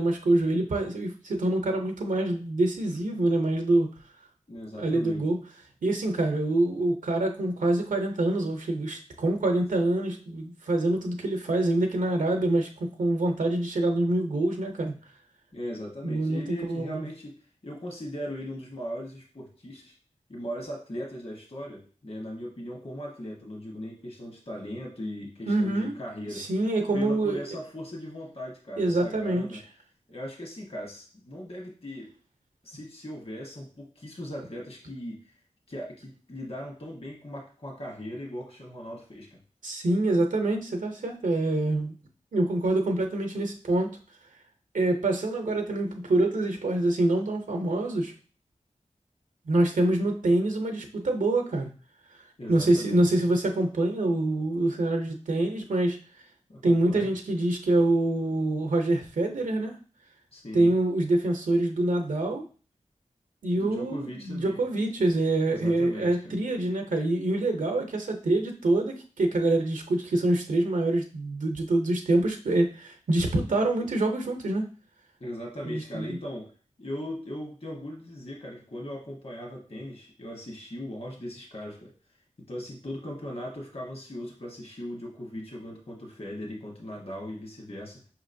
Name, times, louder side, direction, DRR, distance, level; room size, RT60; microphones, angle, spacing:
voice 1, 0.0-3.9 4.8-5.4 5.8-14.9 16.0-17.0 25.5-26.0 26.3-27.4 28.8-29.6 39.6-41.9 42.3-44.0 44.7-48.1 49.5-51.7 52.5-56.0 56.6-59.8 60.5-62.4 63.4-74.6 75.6-76.2, right 2 dB, 85° right, 3 dB, 0.6 m, -25 dB
voice 2, 4.5-5.2 15.5-19.9 20.3-26.4 26.9-29.6 30.1-32.1 32.6-35.3 35.7-39.4 52.4-53.0 56.5-57.1 60.3-60.7 63.5-64.6 65.5-66.3 75.2-76.5 76.8-81.9 82.5-88.0, equal, 50° left, -1 dB, 1.2 m, -38 dB
5.0 x 2.9 x 2.6 m, 0.40 s
wide cardioid pair, 80°, 13 cm